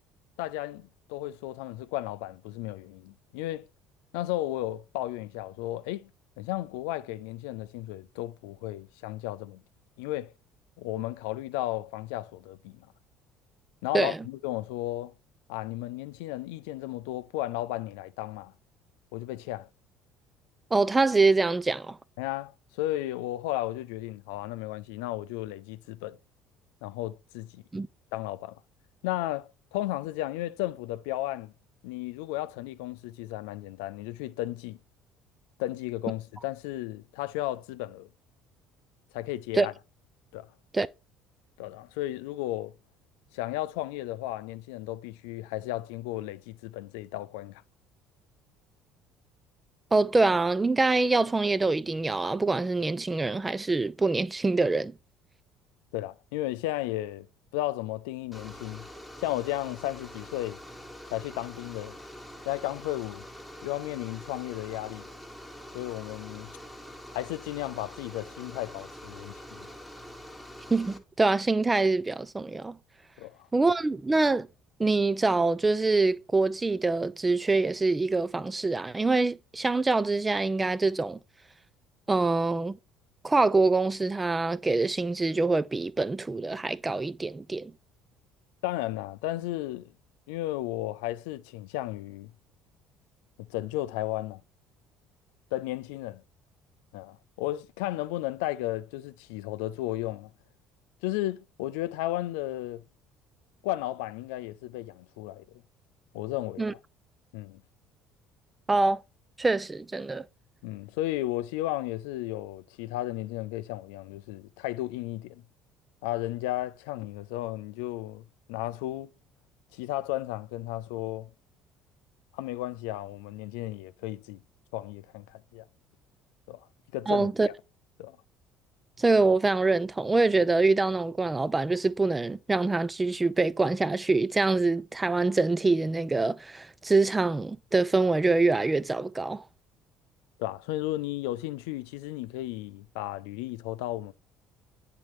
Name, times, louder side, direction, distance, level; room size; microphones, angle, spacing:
voice 1, 0.4-3.7 4.1-6.1 6.4-9.6 10.0-10.3 10.8-12.9 13.8-15.1 15.5-18.5 19.1-19.7 22.2-26.2 26.8-27.6 28.1-28.5 29.0-31.5 31.8-34.8 35.6-38.1 39.1-39.7 40.3-40.5 41.6-42.7 43.3-47.6 55.9-57.3 57.5-58.9 59.2-60.6 61.1-62.0 62.5-63.3 63.6-65.1 65.7-66.5 67.1-69.7 73.2-73.5 88.6-89.9 90.3-92.3 93.4-94.4 95.5-96.2 96.9-100.3 101.0-102.8 103.6-105.4 106.1-106.8 107.3-107.6 110.6-115.4 116.0-119.1 119.7-121.3 122.3-124.4 124.7-125.7 126.5-126.7 126.9-127.5 128.0-128.2 140.4-144.1, left 16 dB, 80° left, 0.3 m, -34 dB
voice 2, 20.7-22.0 27.7-27.9 39.5-39.7 40.7-40.9 49.9-54.9 70.7-72.8 73.5-74.5 74.8-81.2 82.1-82.8 83.2-87.7 106.6-106.7 108.7-109.0 109.4-110.3 127.1-127.5 129.0-139.4, right 3 dB, 20° right, 0.4 m, -25 dB
sound 1, 58.3-71.0, equal, 5° left, 1.2 m, -45 dB
8.8 x 4.1 x 3.1 m
hypercardioid pair, 70°, 0 cm